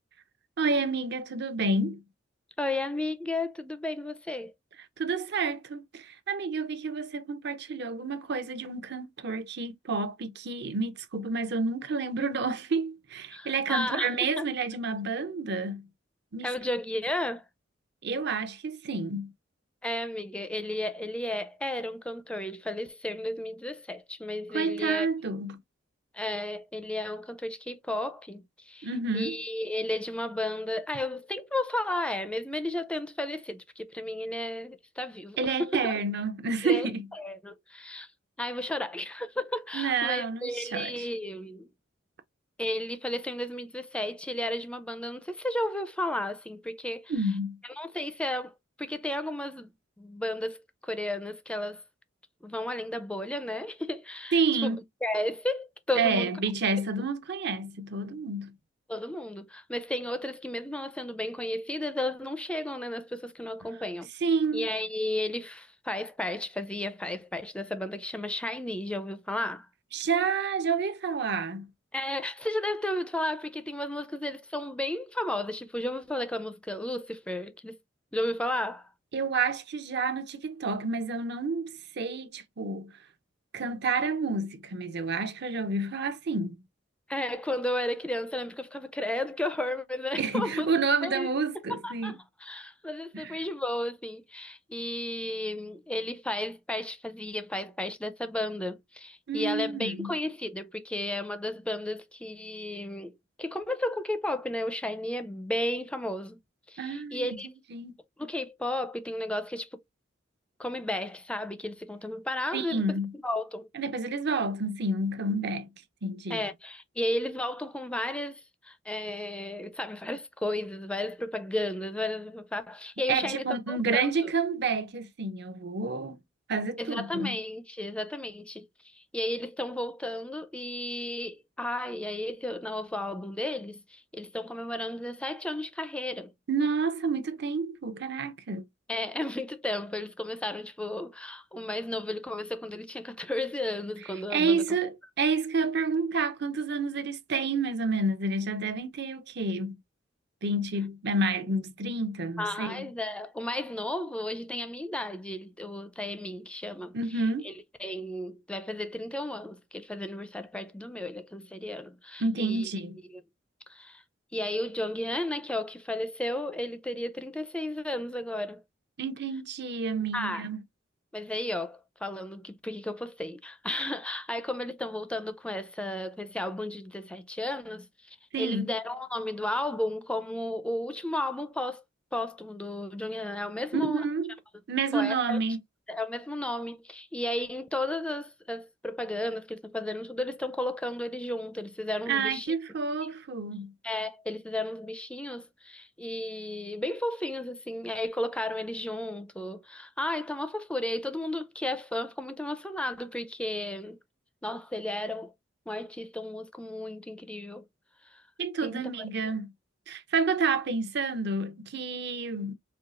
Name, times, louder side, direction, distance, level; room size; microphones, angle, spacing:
voice 1, 0.6-2.0 5.0-15.9 16.3-16.5 18.0-19.3 24.5-25.6 28.8-29.4 35.4-37.1 39.7-41.1 47.1-47.6 54.3-54.8 56.0-58.5 64.2-64.7 69.9-71.7 79.1-82.9 83.5-86.6 90.2-92.1 93.1-93.3 99.3-100.1 106.8-107.3 107.7-107.9 112.5-113.1 113.8-115.7 116.0-116.4 123.1-126.2 126.5-127.4 136.5-138.7 144.3-149.7 150.4-152.9 156.9-157.5 162.2-163.0 169.0-170.6 178.3-178.7 183.7-184.4 184.7-185.6 192.1-193.7 208.4-209.5 209.9-212.5, right 4 dB, 60° right, 0.7 m, -29 dB
voice 2, 2.6-4.5 13.3-14.5 16.4-17.4 19.8-25.1 26.1-35.9 36.6-36.9 37.1-38.1 38.4-41.7 42.6-47.3 47.6-51.8 52.4-56.3 58.9-64.1 64.5-69.7 71.9-77.8 78.1-78.9 87.1-90.7 91.0-91.3 91.5-103.1 103.4-106.4 106.7-107.5 108.2-109.8 110.6-113.7 116.3-124.3 126.8-136.3 138.9-144.8 152.4-162.7 163.1-163.2 163.7-164.0 164.3-168.6 170.1-170.5 171.1-181.8 182.1-184.1 184.9-185.4 185.9-192.5 193.8-204.0 204.4-205.3 205.7-207.7 208.1-208.2 208.6-208.9 209.2-209.3, left 1 dB, 5° left, 0.4 m, -33 dB
4.5 x 2.4 x 2.4 m
head